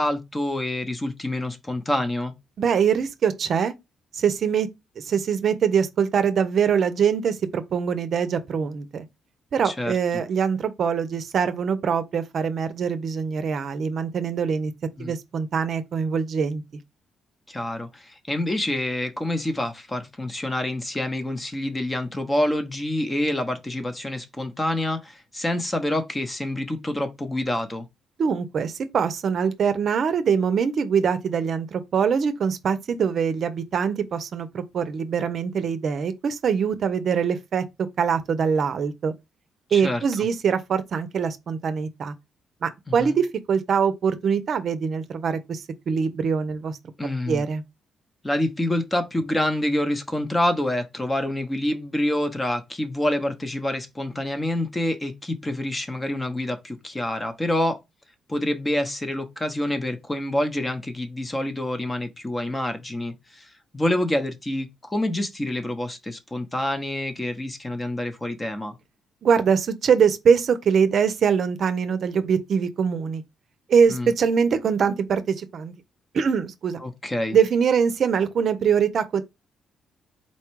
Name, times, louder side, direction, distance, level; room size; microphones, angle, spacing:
voice 1, 0.0-2.3 9.6-10.0 15.0-15.1 17.5-27.9 39.7-40.3 43.0-43.2 47.0-47.4 48.2-57.8 58.3-68.8 73.9-74.1 76.8-77.4, left 1 dB, 15° left, 0.8 m, -27 dB
voice 2, 2.6-3.7 4.1-4.7 5.0-9.0 9.5-14.7 15.0-16.6 28.2-37.6 38.0-39.1 39.7-42.1 42.6-46.8 47.3-47.6 69.2-73.2 73.7-75.7 76.1-76.8 77.3-79.2, right 6 dB, 55° right, 0.6 m, -23 dB
4.2 x 2.3 x 4.5 m
cardioid pair, 90°, 0 cm